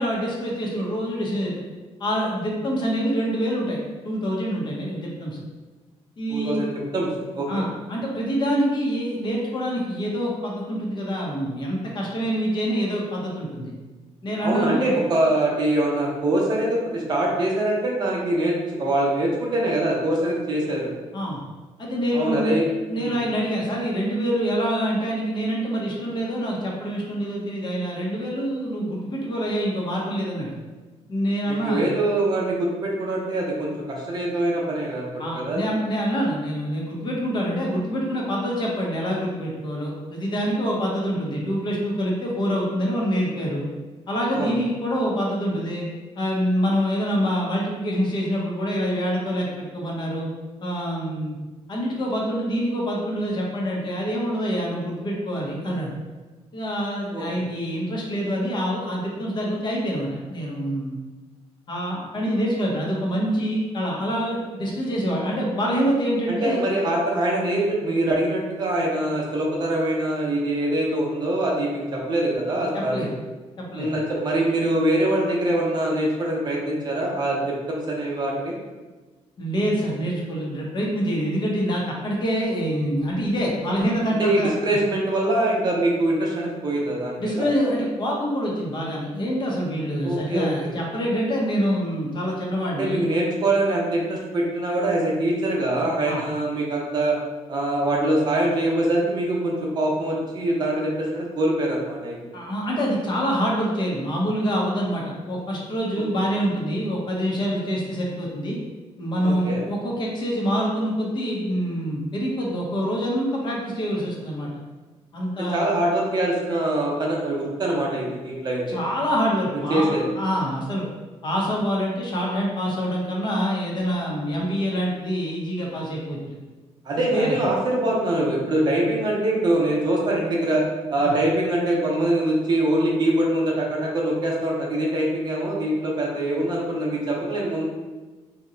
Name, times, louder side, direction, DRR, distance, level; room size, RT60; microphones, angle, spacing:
voice 1, 0.0-1.6 2.0-5.4 6.2-6.6 7.5-13.7 14.2-15.1 21.1-21.4 21.8-22.6 22.9-30.5 31.1-31.9 35.2-43.7 44.1-45.9 46.2-50.3 50.6-51.4 51.7-55.9 56.5-61.0 61.7-66.7 72.9-73.1 73.6-73.9 79.4-84.8 87.2-93.1 96.1-96.2 102.3-108.6 109.0-114.5 115.1-115.7 118.7-120.8 121.2-126.2 126.9-127.4 131.0-131.1, equal, 40° left, -2 dB, 0.7 m, -26 dB
voice 2, 6.3-7.6 14.4-20.9 22.1-22.6 23.0-23.1 31.5-35.6 44.3-44.5 57.1-57.4 66.3-73.1 73.7-78.6 84.2-87.5 90.0-90.7 92.8-97.2 97.5-102.2 109.2-109.6 115.5-118.8 119.7-120.0 126.8-130.6 130.9-137.6, right 1 dB, 35° right, -2 dB, 0.6 m, -23 dB
2.8 x 2.2 x 3.7 m, 1.2 s
cardioid pair, 150°, 11 cm